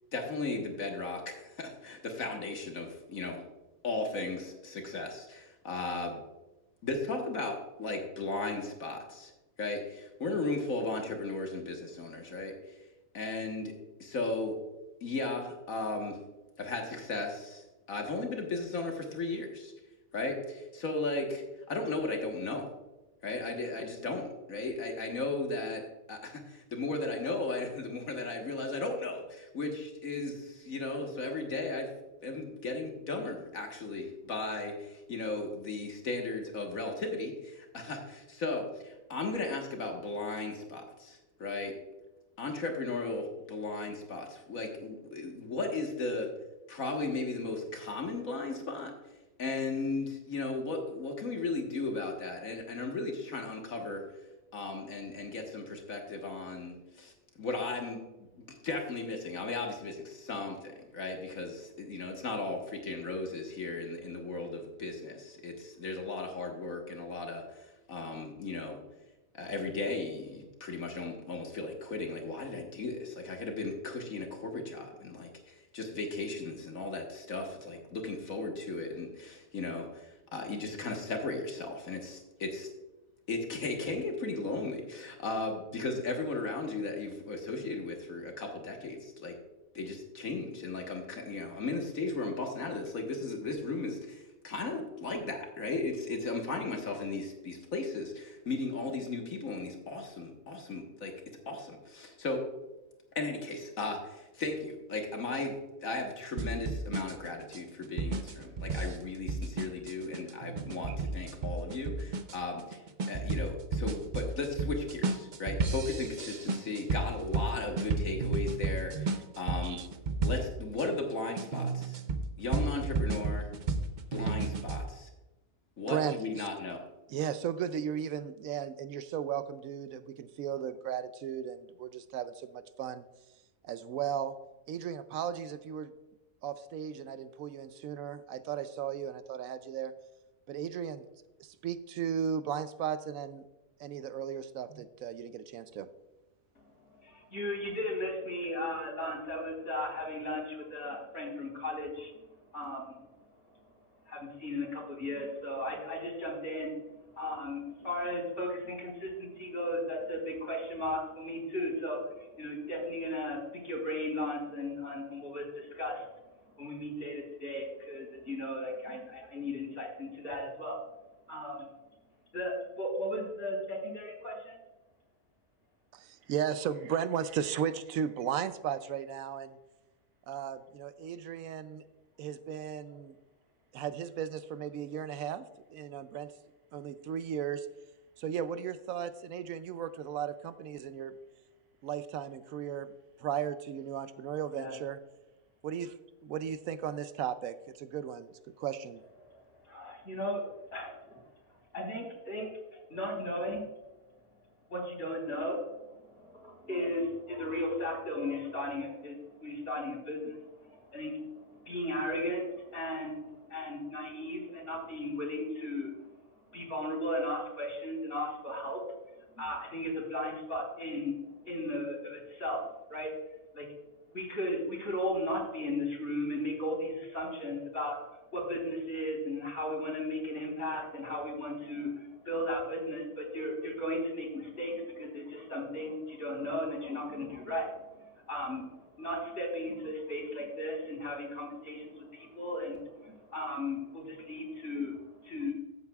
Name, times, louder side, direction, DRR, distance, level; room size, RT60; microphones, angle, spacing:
voice 1, 0.1-3.5 3.8-6.2 6.8-9.3 9.6-12.8 13.1-13.7 14.0-14.6 15.0-16.2 16.6-19.7 20.1-22.7 23.2-25.8 26.1-31.9 32.2-41.7 42.4-46.3 46.7-48.9 49.4-54.0 54.5-58.0 58.4-68.8 69.3-82.7 83.3-89.4 89.8-101.1 101.5-102.4 103.2-105.5 105.8-112.8 113.1-119.8 120.2-122.0 122.4-123.5 124.1-125.1 125.8-126.8, left 3 dB, 75° left, 2 dB, 1.8 m, -36 dB
sound 1, 106.4-120.9 121.4-124.8, right 3 dB, 45° right, 0.6 m, -33 dB
voice 2, 125.9-126.5 127.1-133.0 133.6-134.4 134.7-135.9 136.4-139.9 140.5-141.0 141.4-143.5 143.8-145.9 175.9-179.6 180.3-181.8 182.2-183.1 183.7-186.3 186.7-187.7 188.2-191.1 191.8-192.9 193.2-195.0 195.6-196.0 196.2-198.3 198.6-199.0, right 9 dB, 80° right, 13 dB, 1.0 m, -36 dB
voice 3, 147.0-153.0 153.5-153.6 154.0-166.1 166.6-170.8 171.3-171.7 172.3-174.6 194.5-194.7 199.6-200.4 200.7-201.2 201.7-202.5 202.9-203.7 204.7-216.1 216.4-218.8 219.3-221.2 221.5-222.6 222.9-223.1 223.5-223.7 224.1-228.0 228.3-245.5, left 1 dB, 55° left, -1 dB, 3.6 m, -36 dB
14.0 x 8.1 x 2.3 m, 1.0 s
omnidirectional pair, 1.4 m